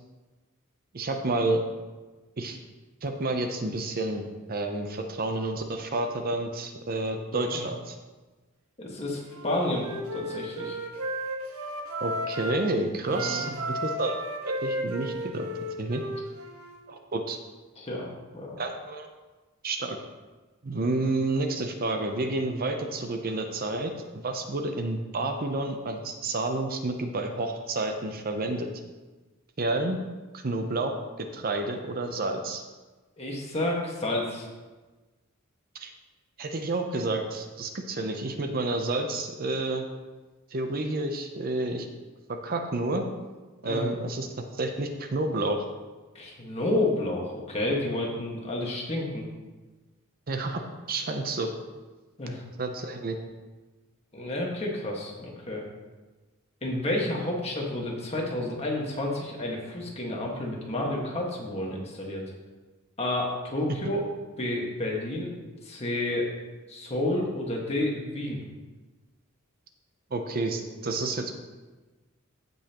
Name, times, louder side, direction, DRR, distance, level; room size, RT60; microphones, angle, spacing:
voice 1, 0.9-1.6 2.4-2.6 3.0-8.0 12.0-14.1 14.6-15.5 15.8-16.0 16.9-17.4 18.6-19.1 19.6-20.0 20.6-23.9 24.2-28.7 29.6-30.0 30.3-32.6 35.7-35.9 36.4-39.8 40.5-41.9 42.3-43.1 43.6-45.7 50.3-50.6 50.9-51.5 52.6-53.2 70.1-71.3, right 2 dB, 45° right, 5 dB, 0.6 m, -30 dB
voice 2, 8.8-10.8 13.1-13.5 17.8-18.6 33.2-34.5 43.6-43.9 46.1-49.2 52.2-52.4 54.1-55.6 56.6-62.2 63.0-64.0 64.4-65.3 65.6-66.3 66.7-68.4, left 1 dB, 30° left, -2 dB, 1.6 m, -30 dB
Wind instrument woodwind instrument, 9.2-12.6 13.1-16.7, right 1 dB, 85° right, 1.2 m, -34 dB
15.0 x 5.5 x 3.0 m, 1.2 s
head